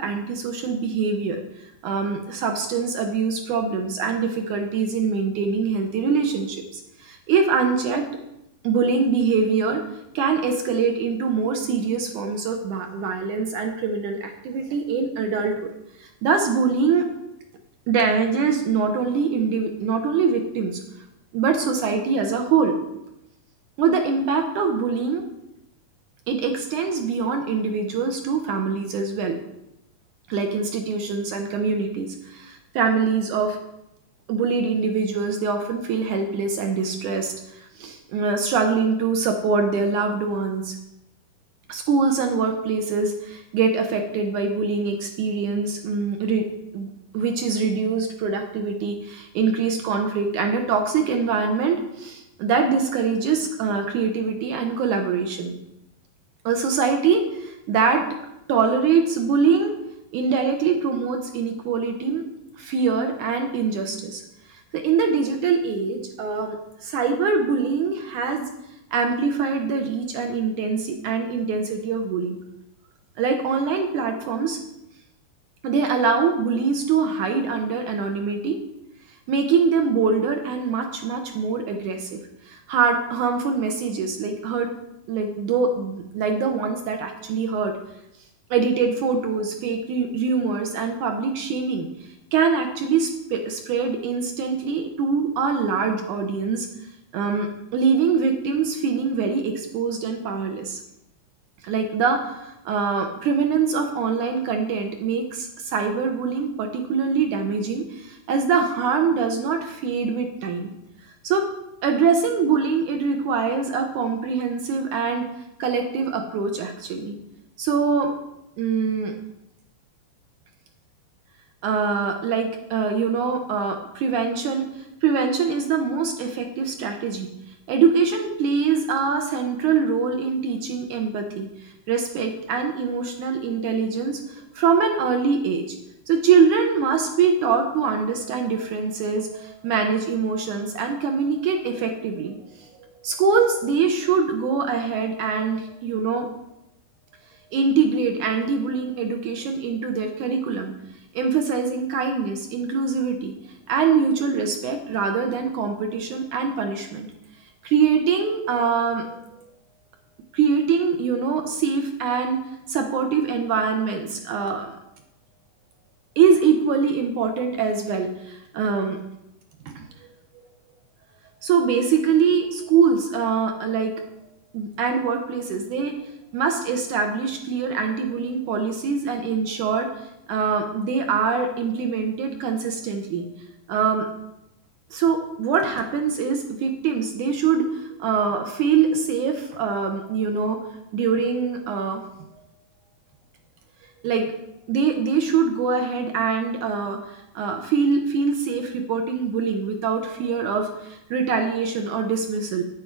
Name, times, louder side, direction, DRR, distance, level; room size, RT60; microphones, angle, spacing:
voice 1, 0.0-8.1 8.6-9.9 10.2-15.7 16.0-17.1 17.9-20.8 21.3-22.7 23.8-25.2 26.3-29.4 30.3-33.6 34.3-40.8 41.7-46.5 46.7-55.5 56.5-58.1 58.5-59.8 60.1-62.3 62.6-64.2 64.5-68.5 68.9-72.4 73.2-74.6 75.6-78.6 79.3-82.2 82.5-84.7 85.1-87.7 88.5-91.9 92.3-96.7 97.1-100.8 101.6-110.7 111.2-111.5 111.8-115.3 115.6-117.2 117.6-118.1 118.6-119.1 121.6-124.7 125.0-127.3 127.7-135.8 136.1-146.3 147.5-150.7 151.2-153.4 153.7-157.1 157.6-159.5 160.3-162.4 162.7-164.7 166.2-169.0 169.7-170.1 171.4-173.9 174.5-176.0 176.3-179.9 180.3-183.3 183.7-184.1 184.9-192.0 194.0-194.3 194.7-202.6, right 5 dB, 70° right, 5 dB, 2.0 m, -23 dB
9.9 x 9.3 x 4.7 m, 0.85 s
omnidirectional pair, 4.3 m